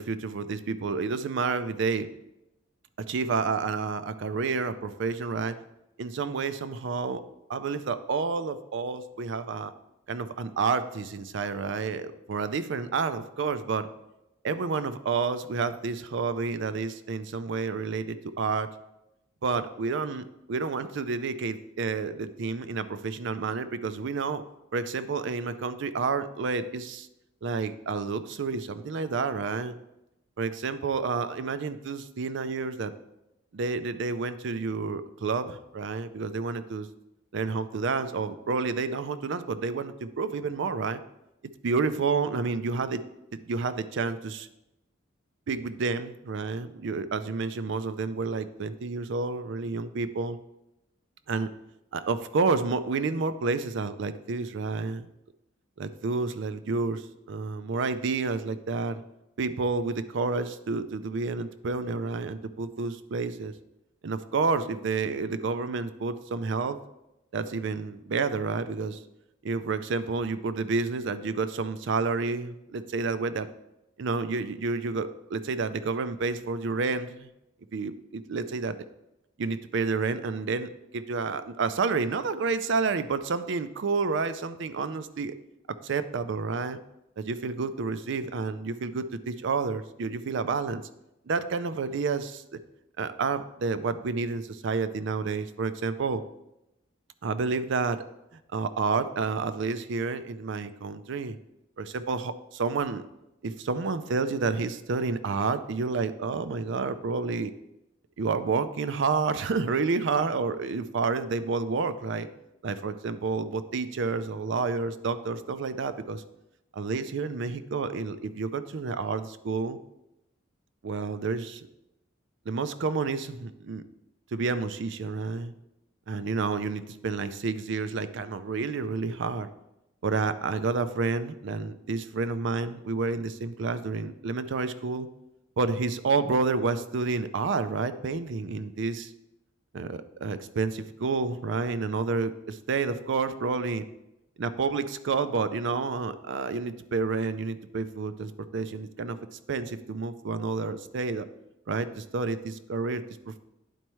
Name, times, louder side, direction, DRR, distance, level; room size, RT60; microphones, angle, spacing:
voice 1, 0.0-2.1 3.1-5.6 6.0-7.2 7.5-9.7 10.1-13.9 14.4-18.7 19.4-24.4 24.7-27.1 27.4-29.8 30.4-32.9 33.5-36.9 37.3-41.0 41.6-43.0 43.5-44.5 45.5-50.4 51.3-51.5 51.9-55.1 55.8-59.0 59.4-63.5 64.0-66.8 67.3-69.0 69.4-73.5 74.0-77.3 77.7-78.8 79.4-85.3 85.8-86.8 87.2-90.8 91.3-92.6 93.0-96.2 97.2-98.0 98.5-101.4 101.8-103.1 103.4-107.5 108.2-112.3 112.6-116.2 116.7-119.8 120.8-121.7 122.5-123.8 124.3-125.5 126.1-129.5 130.0-135.1 135.6-139.1 139.7-143.9 144.4-149.2 149.5-151.3 151.7-153.4, right 4 dB, 65° right, 12 dB, 0.4 m, -29 dB
10.5 x 4.4 x 3.1 m, 0.90 s
head